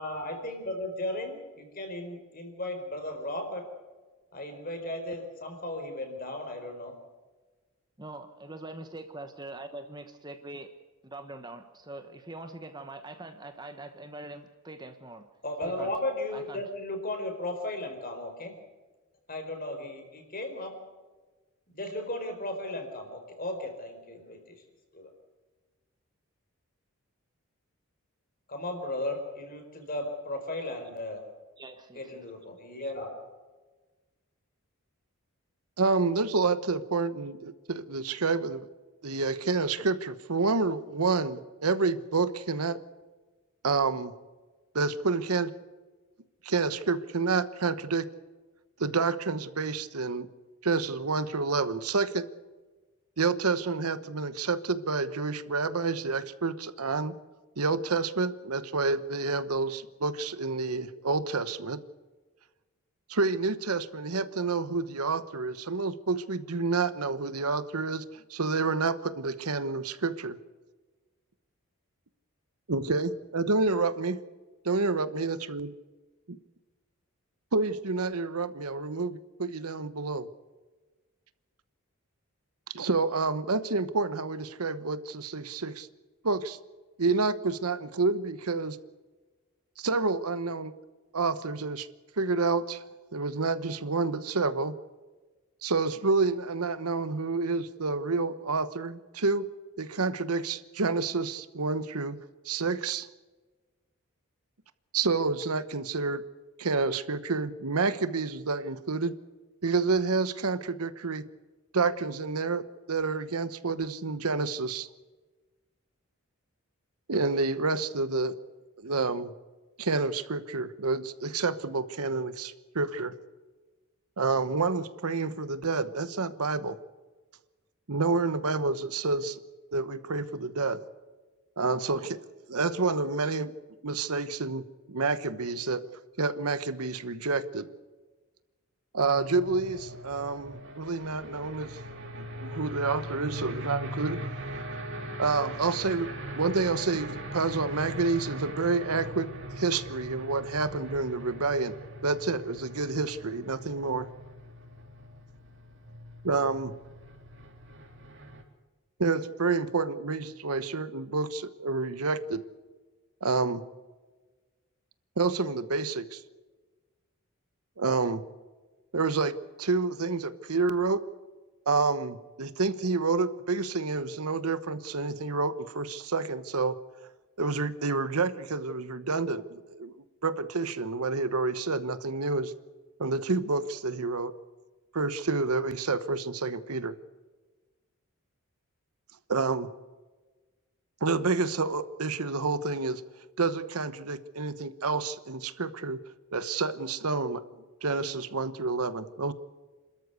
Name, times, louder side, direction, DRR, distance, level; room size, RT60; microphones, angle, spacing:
voice 1, 0.0-3.6 4.3-7.0 15.4-18.5 19.3-20.7 21.7-24.6 24.9-25.1 28.5-31.2 31.9-33.1, left 1 dB, 40° left, 5 dB, 4.5 m, -35 dB
voice 2, 8.0-10.7 11.0-15.3 15.6-15.9 16.3-16.6 31.6-32.2 32.8-32.9, right 2 dB, 20° right, 7 dB, 1.1 m, -43 dB
voice 3, 35.8-38.7 39.0-42.8 43.6-44.1 44.7-45.5 46.4-48.1 48.8-50.3 50.6-52.3 53.2-57.1 57.6-61.8 63.1-68.0 68.3-70.4 72.7-74.2 74.6-75.7 76.3-76.4 77.5-80.3 82.7-85.9 86.2-86.6 87.0-88.8 89.8-90.7 91.1-91.9 92.2-92.8 93.1-94.7 95.6-99.4 99.8-102.2 102.4-103.1 104.9-106.2 106.6-109.1 109.6-111.2 111.7-114.9 117.1-118.3 118.8-119.3 119.8-123.1 124.2-126.8 127.9-129.4 129.7-130.8 131.6-132.2 132.5-133.5 133.8-134.6 134.9-135.8 136.2-137.7 138.9-141.8 142.4-144.2 145.2-146.1 146.4-149.3 149.6-151.7 152.0-154.1 156.2-156.7 159.0-162.4 163.2-163.6 165.2-166.2 167.8-168.2 168.9-171.0 171.7-176.7 177.4-180.0 180.2-182.5 183.0-184.3 184.9-186.9 189.3-189.7 191.0-193.0 193.4-196.0 196.3-199.3, right 4 dB, 85° right, 14 dB, 1.1 m, -28 dB
sound 1, 139.0-158.4, right 1 dB, 55° right, 3.8 m, -40 dB
28.5 x 13.0 x 8.2 m, 1.3 s
head